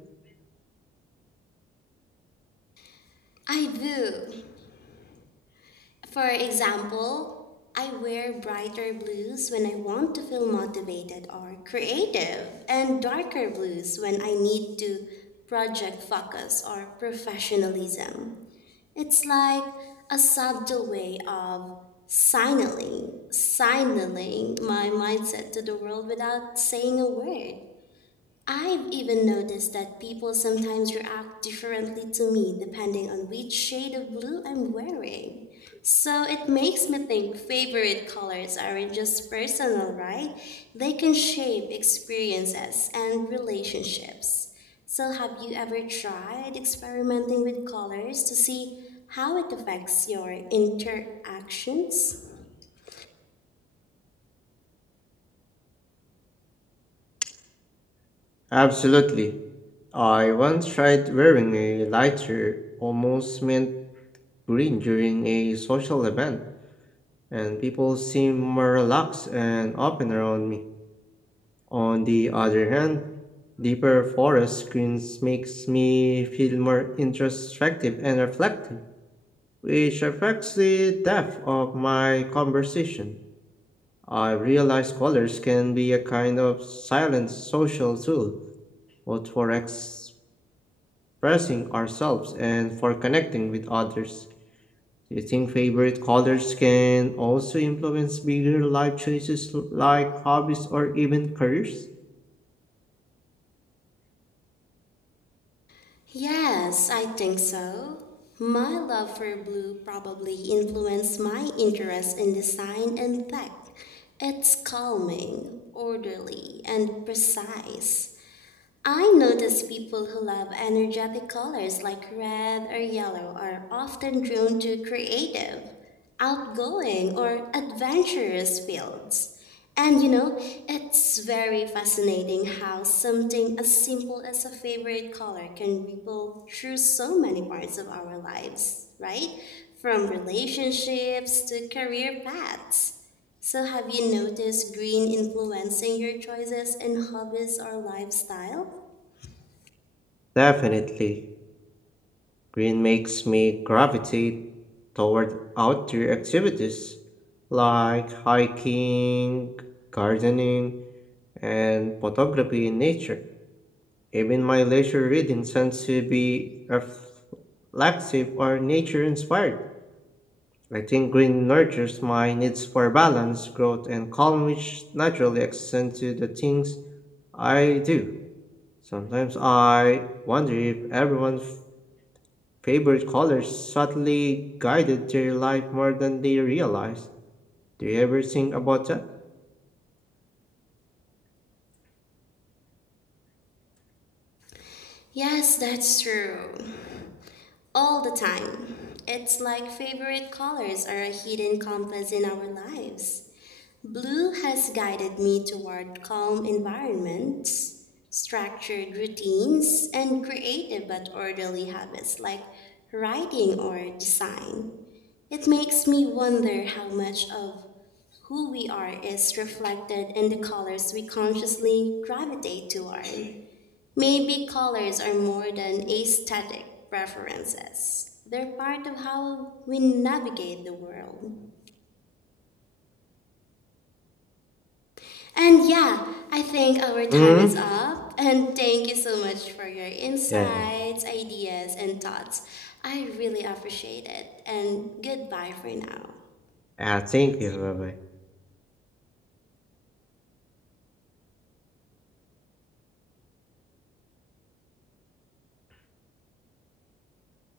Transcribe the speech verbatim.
I do. For example, I wear brighter blues when I want to feel motivated or creative, and darker blues when I need to project focus or professionalism. It's like a subtle way of signaling, signaling my mindset to the world without saying a word. I've even noticed that people sometimes react differently to me depending on which shade of blue I'm wearing. So it makes me think favorite colors aren't just personal, right? They can shape experiences and relationships. So, have you ever tried experimenting with colors to see how it affects your interactions? Absolutely. I once tried wearing a lighter, almost mint green during a social event, and people seemed more relaxed and open around me. On the other hand, deeper forest greens makes me feel more introspective and reflective, which affects the depth of my conversation. I realize colors can be a kind of silent social tool, both for expressing ourselves and for connecting with others. Do you think favorite colors can also influence bigger life choices like hobbies or even careers? Yes, I think so. My love for blue probably influenced my interest in design and tech. It's calming, orderly, and precise. I notice people who love energetic colors like red or yellow are often drawn to creative, outgoing, or adventurous fields. And you know, it's very fascinating how something as simple as a favorite color can ripple through so many parts of our lives, right? From relationships to career paths. So, have you noticed green influencing your choices in hobbies or lifestyle? Definitely. Green makes me gravitate toward outdoor activities like hiking, gardening, and photography in nature. Even my leisure reading tends to be reflexive or nature inspired. I think green nurtures my needs for balance, growth, and calm, which naturally extend to the things I do. Sometimes I wonder if everyone's favorite colors subtly guided their life more than they realize. Do you ever think about that? Yes, that's true. All the time. It's like favorite colors are a hidden compass in our lives. Blue has guided me toward calm environments, structured routines, and creative but orderly habits like writing or design. It makes me wonder how much of who we are is reflected in the colors we consciously gravitate toward. Maybe colors are more than aesthetic preferences. They're part of how we navigate the world. And yeah, I think our time is Hmm? up. And thank you so much for your Yeah. insights, ideas, and thoughts. I really appreciate it. And goodbye for now. Yeah, thank you. Bye bye.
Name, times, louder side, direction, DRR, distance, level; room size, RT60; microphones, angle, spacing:
voice 1, 3.5-5.2 6.1-7.3 7.7-15.2 15.5-18.3 19.0-21.7 22.1-27.6 28.5-48.7 49.1-52.5 52.9-53.1 105.7-105.8 106.1-108.0 108.4-113.5 113.8-118.5 118.8-125.7 126.2-142.9 143.4-148.7 194.5-197.5 197.7-207.7 208.1-214.6 215.3-217.6 218.2-223.3 224.0-226.6 226.9-231.5 235.0-246.0, left 5 dB, 55° left, 10 dB, 3.6 m, -27 dB
voice 2, 58.5-59.3 59.9-63.7 64.5-66.4 67.3-70.6 71.7-73.0 73.6-78.8 79.6-83.2 84.1-88.3 89.1-90.1 91.2-94.2 95.1-101.8 150.4-151.2 152.6-154.4 154.9-156.9 157.5-159.5 159.9-160.7 161.4-163.2 164.1-166.9 167.7-169.6 170.7-176.7 177.3-178.1 178.9-181.5 182.6-187.0 187.8-189.0 237.1-237.5 240.3-240.6 246.8-247.9, left 1 dB, 5° left, 9 dB, 1.5 m, -23 dB
27.5 x 20.0 x 8.8 m, 1.1 s
cardioid pair, 90°, 20 cm